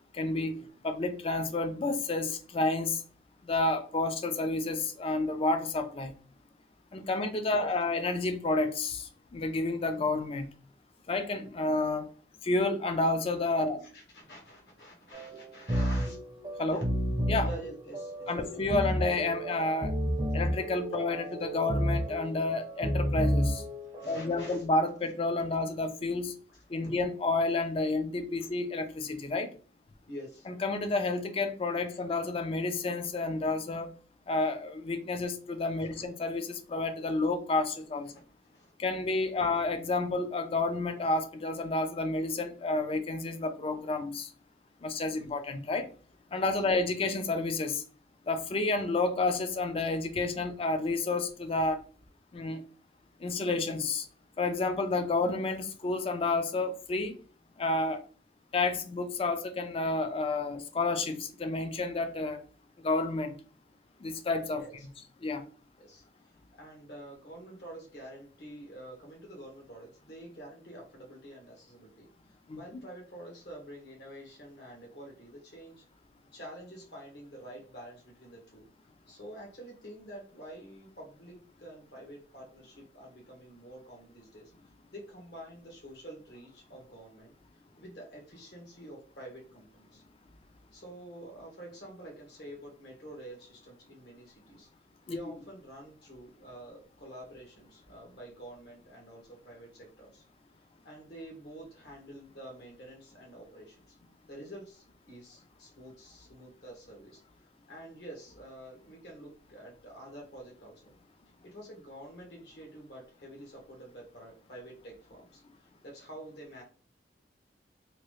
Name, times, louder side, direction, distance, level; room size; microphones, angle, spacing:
voice 1, 0.1-0.6 0.8-3.0 3.4-6.1 6.9-10.5 11.1-12.1 12.4-13.8 16.6-16.8 17.3-17.5 18.3-19.9 20.3-23.6 24.1-26.3 26.7-29.5 30.5-33.9 34.3-38.1 38.8-44.3 44.8-45.9 46.3-47.8 48.3-51.8 52.3-52.6 53.2-54.1 54.4-57.1 57.6-58.0 58.5-62.4 62.8-63.4 64.0-64.6 65.2-65.4 72.5-72.6 95.1-95.2, left 2 dB, 30° left, 0.4 m, -30 dB
voice 2, 13.8-16.2 16.6-16.8 17.4-18.8 23.8-24.6 26.5-27.0 28.4-28.5 30.1-30.5 31.9-32.0 35.8-36.0 38.1-38.2 38.5-38.7 39.4-39.5 45.1-45.4 64.6-64.9 65.8-75.8 76.3-78.7 79.1-84.5 84.9-87.4 87.8-90.0 90.7-94.7 95.1-100.2 100.8-103.9 104.3-107.2 107.7-110.9 111.4-116.6, right 1 dB, 65° left, 1.0 m, -48 dB
sound 1, 15.1-24.6, equal, 30° right, 0.5 m, -31 dB
2.8 x 2.3 x 3.0 m
head